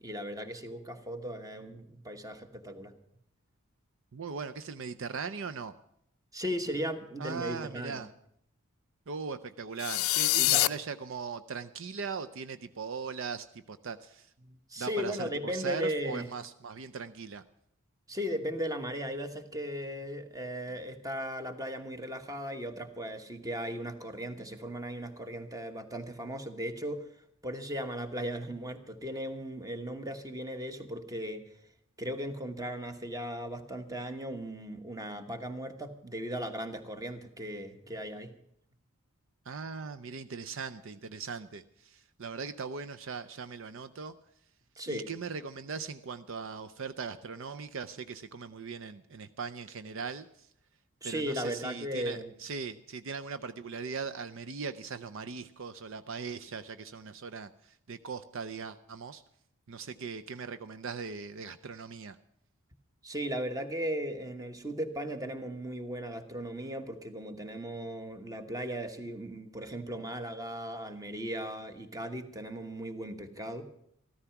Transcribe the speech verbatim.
Y la verdad que si buscas fotos es un paisaje espectacular. Muy bueno, ¿qué es el Mediterráneo o no? Sí, sería del Ah, Mediterráneo. mirá. Uh, espectacular. ¿Qué- ¿Es una playa como tranquila o tiene tipo olas, tipo está, da Sí, para bueno, hacer tipo depende surf o es de, más, más bien tranquila? sí, depende de la marea. Hay veces que eh, está la playa muy relajada y otras pues sí que hay unas corrientes. Se forman ahí unas corrientes bastante famosas. De hecho, por eso se llama la playa de los muertos. Tiene un, el nombre así viene de eso porque creo que encontraron hace ya bastantes años un- unas vacas muertas debido a las grandes corrientes que, que hay ahí. Ah, mirá, interesante, interesante. La verdad que está bueno, ya, ya me lo anoto. ¿Y qué me Sí. recomendás en cuanto a oferta gastronómica? Sé que se come muy bien en, en España en general, pero Sí, no la sé verdad si tiene, que sí, si tiene alguna particularidad Almería, quizás los mariscos o la paella, ya que son una zona de costa, digamos. No sé qué, qué me recomendás de, de gastronomía. sí, la verdad que en el sur de España tenemos muy buena gastronomía porque como tenemos la playa, así, mm, por ejemplo, Málaga, Almería y Cádiz, tenemos muy buen pescado.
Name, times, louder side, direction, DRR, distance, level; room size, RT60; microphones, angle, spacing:
voice 1, 0.0-2.9 6.3-8.0 10.4-10.7 14.4-16.3 18.1-27.1 27.4-31.4 32.0-38.3 44.8-45.1 51.0-52.3 63.0-73.6, equal, 15° right, 8 dB, 1.2 m, -37 dB
voice 2, 4.1-5.7 7.2-8.1 9.1-14.3 14.8-17.4 39.5-44.1 44.9-50.5 51.0-59.2 59.7-62.2, right 5 dB, 60° right, 12 dB, 0.5 m, -39 dB
sound 1, 9.8-10.7, left 17 dB, 75° left, 0.5 m, -25 dB
14.0 x 13.5 x 5.8 m, 0.74 s
head